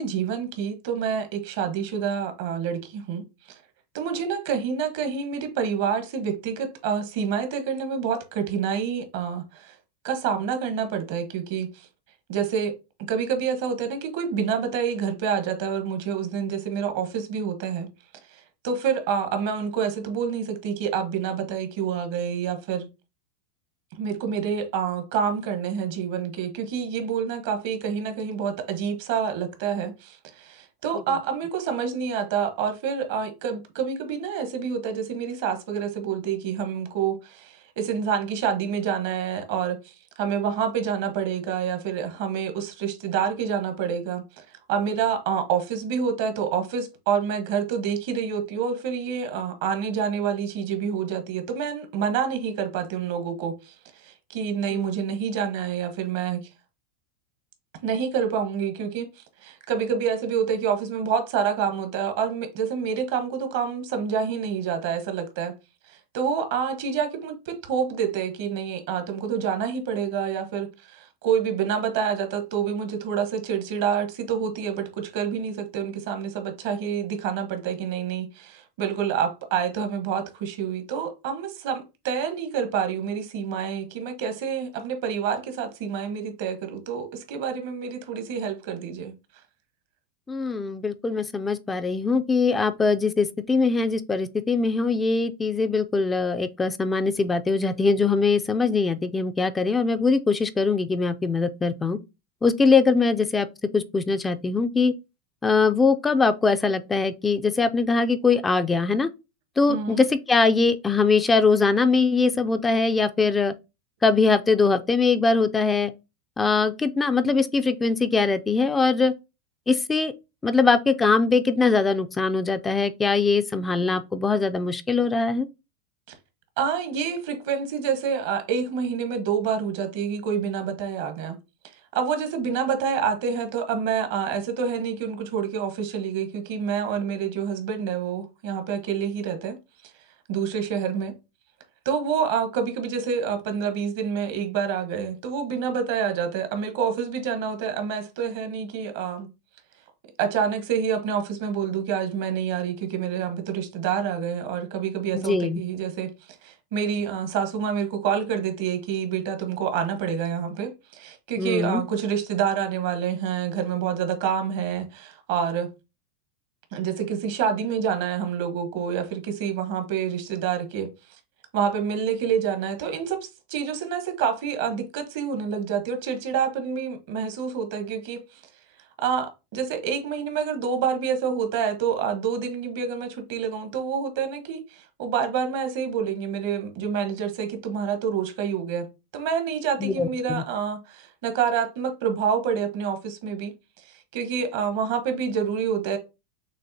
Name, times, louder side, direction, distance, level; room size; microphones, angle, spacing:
voice 1, 0.0-3.2 3.5-3.6 3.9-9.8 10.0-11.9 12.3-12.7 13.1-17.9 18.3-22.9 23.9-56.5 57.8-59.1 59.4-65.6 65.9-89.1 109.7-110.0 126.6-131.4 131.9-139.6 140.3-141.2 141.8-149.3 150.2-156.1 156.4-165.7 166.7-170.9 171.5-178.4 179.0-193.5 193.8-196.0, right 7 dB, 65° right, 1.0 m, -27 dB
voice 2, 90.3-102.0 102.4-103.5 103.7-104.9 105.4-109.1 109.6-113.5 114.0-115.9 116.4-119.1 119.7-120.1 120.4-125.5 155.1-155.6 161.4-161.8 189.8-190.4, left 4 dB, 15° left, 0.3 m, -22 dB
6.2 x 2.5 x 2.7 m
supercardioid pair, 135°, 0 cm